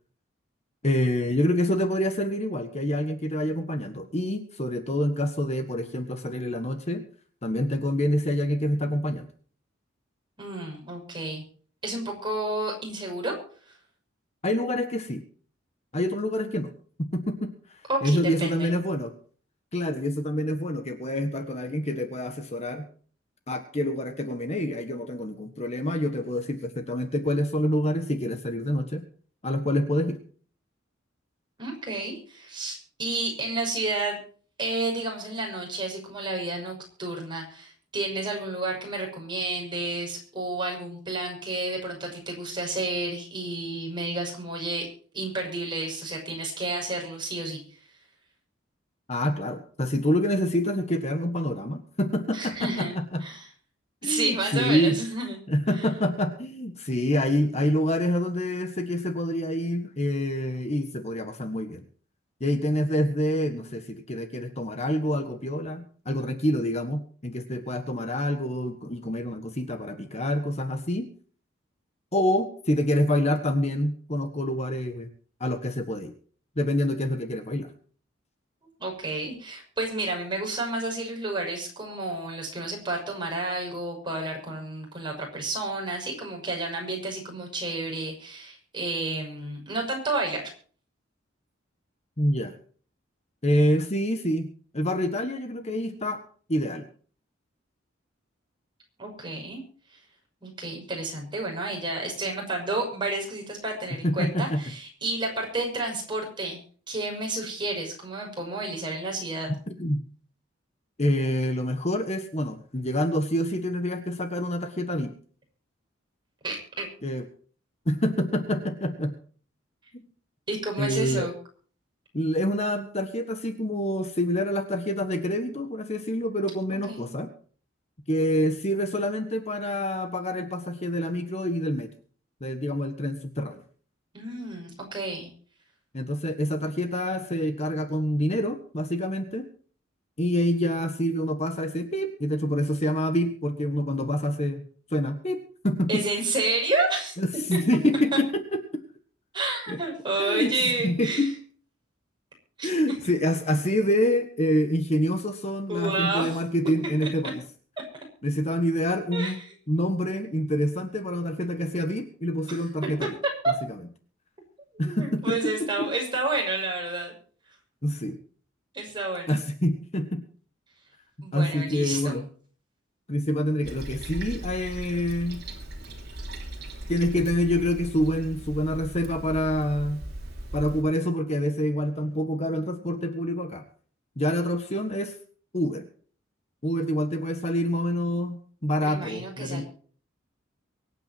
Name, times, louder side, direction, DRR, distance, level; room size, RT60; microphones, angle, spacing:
voice 1, 0.8-7.0 7.4-9.3 14.4-15.2 15.9-16.7 17.1-17.5 18.0-19.1 19.7-22.8 23.5-29.0 29.4-30.2 49.1-53.2 54.0-54.9 55.5-61.8 62.4-71.0 72.1-75.1 75.4-76.1 76.6-77.7 92.2-92.6 93.4-94.5 94.7-96.2 96.5-96.8 104.0-104.6 109.8-110.0 111.0-115.1 117.0-117.2 117.9-119.1 119.9-120.0 120.8-121.3 122.1-127.3 128.1-131.9 132.4-133.6 135.9-139.4 140.2-144.7 144.9-146.0 147.2-148.6 149.7-149.8 150.2-151.3 152.6-157.4 158.2-159.4 159.7-163.2 164.8-165.9 167.8-168.2 169.3-170.2 171.3-172.2 173.1-175.4 176.9-180.0 180.5-183.6 184.2-185.1 185.5-185.9 186.6-189.6, left 1 dB, 35° left, 7 dB, 1.5 m, -27 dB
voice 2, 10.4-11.4 11.8-13.4 17.9-18.7 31.6-34.2 34.6-44.9 45.1-47.6 52.3-52.9 53.2-53.5 54.0-55.4 55.8-55.9 78.8-90.5 99.0-99.6 100.4-106.6 106.9-109.5 116.4-116.9 120.5-121.3 126.7-127.0 134.1-135.3 145.9-147.1 147.5-147.6 148.1-148.2 149.3-151.3 152.6-152.7 155.7-156.4 157.0-157.1 159.1-159.3 162.5-162.6 163.0-163.1 163.4-163.5 164.8-167.1 168.7-169.4 171.2-172.2 188.8-189.6, right 2 dB, 25° right, 0 dB, 6.2 m, -30 dB
Toilet flush, 173.6-180.8, right 1 dB, 55° right, 3.1 m, -38 dB
24.0 x 9.3 x 4.5 m, 0.43 s
head